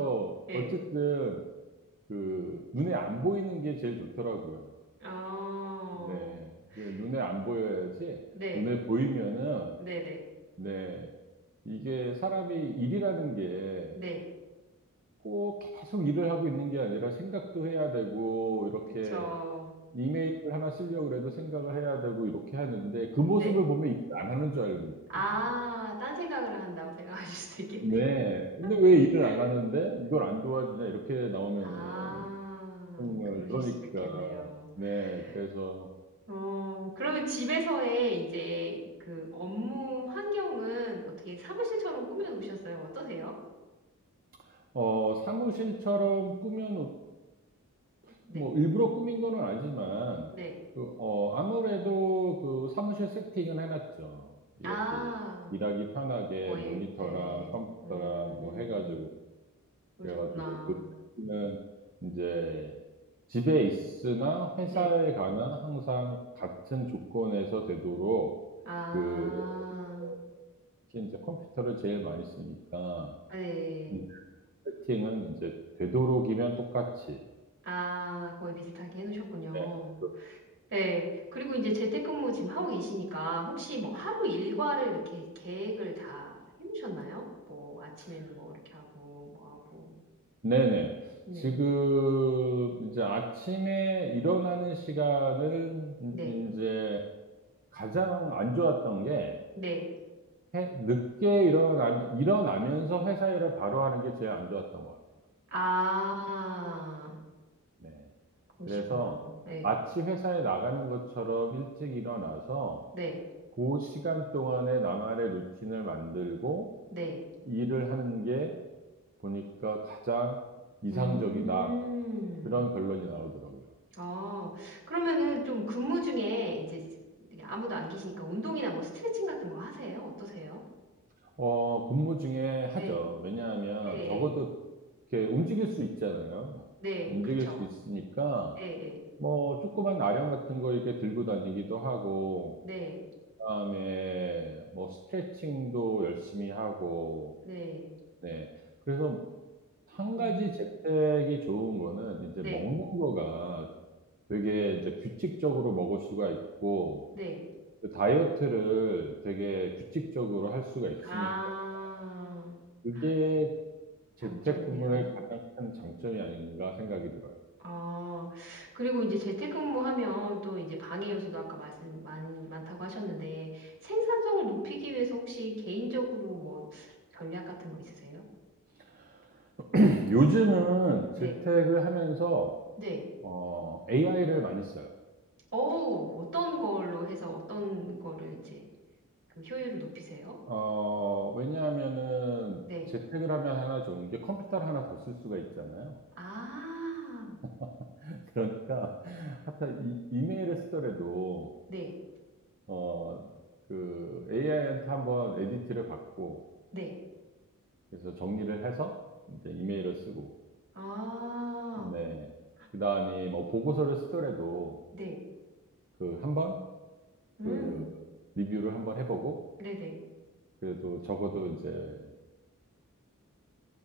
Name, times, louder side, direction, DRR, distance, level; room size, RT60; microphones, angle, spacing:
voice 1, 0.0-1.4 2.1-4.7 5.9-8.2 8.5-9.8 10.6-11.1 11.7-14.0 15.2-19.3 19.9-24.9 27.8-32.3 33.0-34.5 34.8-35.9 44.7-46.9 48.3-50.3 50.8-54.3 54.6-55.1 55.5-59.1 60.0-60.6 61.2-61.6 62.0-62.7 63.3-68.3 68.9-69.6 70.0-70.2 70.9-73.1 73.9-74.2 74.6-75.5 75.8-77.2 79.5-79.7 90.4-97.1 97.7-99.4 100.5-105.0 107.8-108.1 108.7-109.3 109.6-112.9 113.6-116.7 117.5-118.6 119.2-120.5 120.8-121.8 122.4-123.7 131.4-134.5 135.1-136.6 137.1-138.6 139.2-142.5 143.4-147.3 148.2-148.5 148.9-149.2 149.9-153.7 154.3-157.0 157.8-161.3 162.8-163.5 164.2-167.4 178.9-179.2 179.7-182.6 183.2-184.9 190.5-192.6 193.1-196.0 197.6-197.7 198.0-201.5 202.7-203.3 203.7-206.4 207.9-209.0 209.3-210.3 211.8-212.3 212.7-214.8 216.0-216.6 217.4-217.9 218.4-219.4 220.6-222.1, right 2 dB, 40° right, 3 dB, 0.8 m, -31 dB
voice 2, 5.0-6.4 6.7-7.0 8.3-8.7 9.8-10.2 13.9-14.2 19.1-19.7 23.3-23.6 25.1-28.0 28.6-28.7 29.3-29.4 31.6-33.7 34.0-35.3 36.3-43.3 48.3-48.5 50.3-50.6 54.6-55.5 56.5-59.0 60.0-60.9 64.7-64.9 68.6-70.1 73.3-74.0 77.6-80.4 80.7-89.9 91.3-91.6 96.1-96.4 99.5-99.9 105.5-107.3 108.6-109.7 112.9-113.2 116.9-117.2 120.9-122.6 123.9-126.8 127.2-130.6 132.8-133.1 133.8-134.3 136.8-137.6 138.6-139.0 142.6-143.1 147.4-147.9 150.1-150.4 152.4-152.7 157.1-157.5 161.0-162.6 162.9-163.1 164.2-165.2 167.6-178.2 181.1-181.4 182.8-183.1 185.5-188.7 189.4-190.4 192.7-192.9 196.1-197.4 201.7-201.9 206.7-206.9 210.7-212.0 214.9-215.2 217.4-217.9 219.6-220.0, right 1 dB, 60° right, -2 dB, 4.3 m, -35 dB
26.0 x 9.6 x 2.7 m, 1.2 s
head